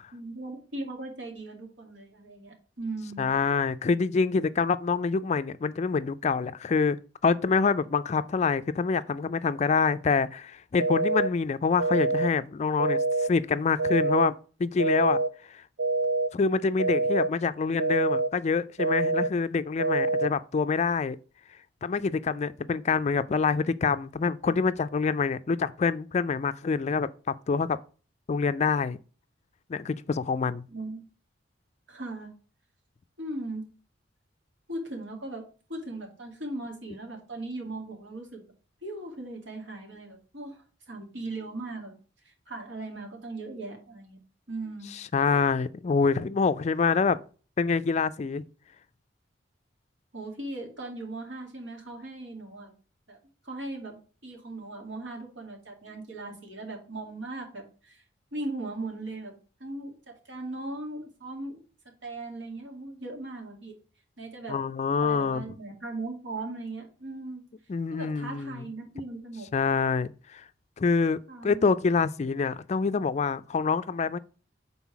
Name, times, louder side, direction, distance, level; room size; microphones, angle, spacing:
voice 1, 0.1-3.2 30.7-31.0 31.9-32.3 33.2-33.6 34.7-38.4 38.8-41.9 42.2-44.2 44.5-44.9 50.1-52.7 53.1-53.2 53.4-58.0 58.3-59.3 59.6-59.9 60.3-61.6 62.0-63.8 64.2-64.6 65.0-67.4 67.9-69.5 71.3-71.7, right 2 dB, 85° right, 2.2 m, -38 dB
voice 2, 3.2-7.0 7.2-14.3 14.6-15.2 15.5-15.6 16.3-21.2 21.8-27.8 28.3-29.0 29.7-30.6 45.1-47.2 47.6-48.4 64.5-65.4 67.7-68.6 69.5-70.4 70.8-74.2, left 5 dB, 40° left, 0.3 m, -26 dB
sound 1, 10.8-11.3 11.8-12.3 12.8-13.3 13.8-14.3 14.8-15.3 15.8-16.3 16.8-17.3 17.8-18.3 18.8-19.3 19.8-20.3, right 3 dB, 65° right, 0.5 m, -26 dB
5.6 x 4.0 x 5.9 m
head